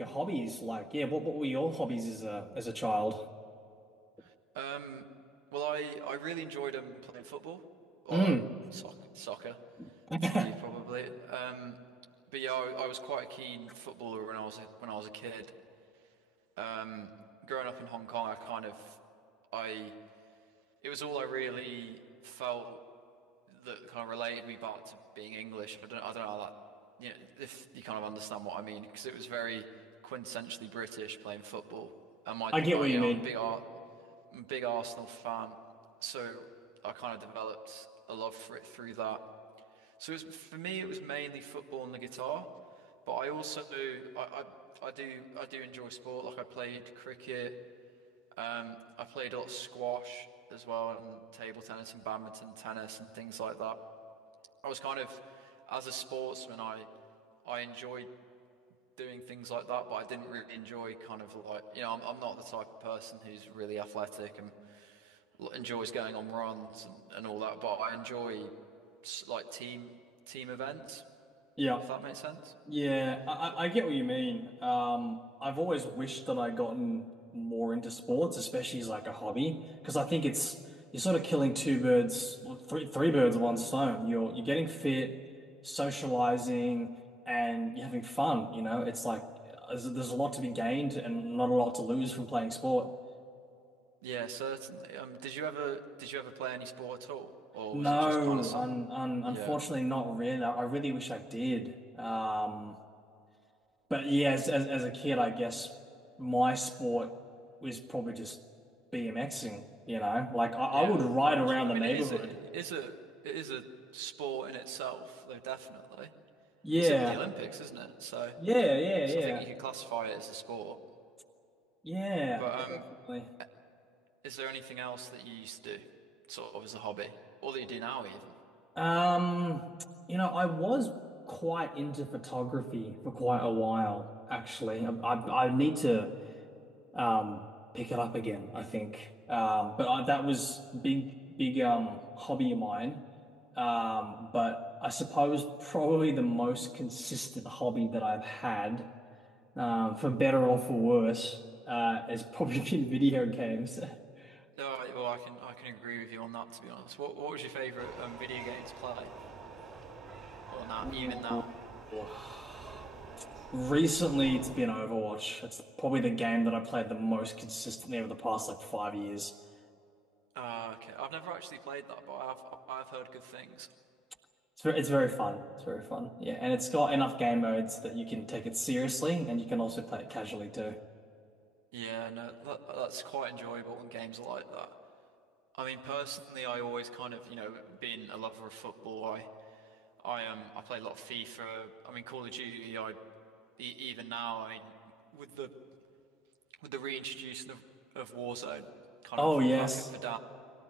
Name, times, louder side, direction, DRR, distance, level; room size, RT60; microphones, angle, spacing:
voice 1, 0.0-3.2 8.1-8.4 10.1-10.5 32.5-33.2 71.6-71.8 72.7-77.0 77.3-80.6 80.9-85.1 85.6-86.9 87.3-92.9 97.7-102.8 103.9-105.7 106.2-107.1 107.6-108.4 108.9-112.3 116.6-117.2 118.4-119.4 121.8-122.8 123.1-123.3 128.8-129.6 130.1-130.9 131.3-136.1 136.9-137.4 137.7-141.1 141.4-143.0 143.6-148.9 149.6-154.4 160.8-161.4 161.9-162.9 163.5-169.3 174.6-180.8 199.2-199.9, equal, 5° right, 1 dB, 1.7 m, -31 dB
voice 2, 4.2-5.0 5.5-7.6 8.0-8.4 8.7-9.6 10.3-11.8 12.3-15.5 16.6-17.1 17.4-19.0 19.5-19.9 20.8-22.0 22.2-22.8 23.5-26.5 27.0-29.7 30.0-31.9 32.2-33.6 34.3-35.5 36.0-36.4 36.8-39.2 39.8-42.5 43.1-44.5 44.8-47.6 48.4-53.8 54.6-56.9 57.4-58.1 59.0-68.5 69.0-70.0 70.3-71.0 71.9-72.5 94.0-98.6 99.2-99.6 110.7-111.0 111.4-112.9 113.2-113.6 113.9-116.1 116.7-118.4 119.2-120.8 122.4-122.8 123.4-123.5 124.2-125.9 126.3-127.1 127.4-128.3 154.5-159.1 160.5-161.5 170.3-172.4 172.7-173.7 181.7-184.7 185.6-189.6 190.0-193.0 193.6-194.7 195.1-195.5 196.6-197.6 197.9-198.7 199.0-199.3 199.6-200.2, right 8 dB, 70° right, 9 dB, 1.3 m, -40 dB
sound 1, 157.8-164.6, right 4 dB, 45° right, 4.7 m, -47 dB
23.5 x 18.5 x 9.2 m, 2.7 s
hypercardioid pair, 75°, 0 cm